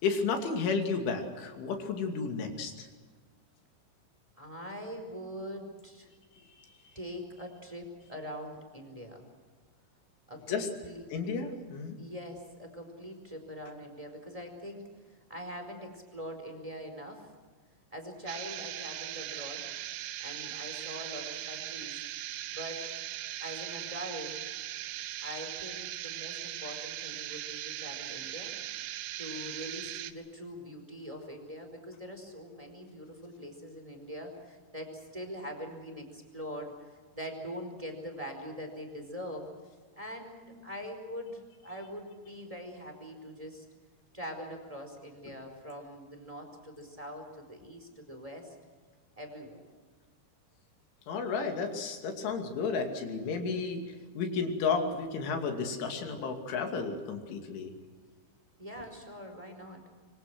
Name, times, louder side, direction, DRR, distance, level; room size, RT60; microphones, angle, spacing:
voice 1, 0.0-2.9 6.6-6.7 10.5-10.7 11.1-12.0 51.1-53.8 54.1-57.7, left 5 dB, 75° left, 4 dB, 5.0 m, -32 dB
voice 2, 4.4-6.1 6.9-9.2 10.3-11.0 12.0-17.3 17.9-19.7 20.2-22.0 22.5-22.9 23.4-24.4 25.2-28.6 29.2-39.5 40.0-43.6 44.1-48.6 49.1-49.6 57.7-57.8 58.6-59.8, equal, 5° right, 4 dB, 4.1 m, -43 dB
sound 1, 18.3-30.1, right 13 dB, 80° right, 3.2 m, -39 dB
26.5 x 25.0 x 6.2 m, 1.4 s
omnidirectional pair, 5.6 m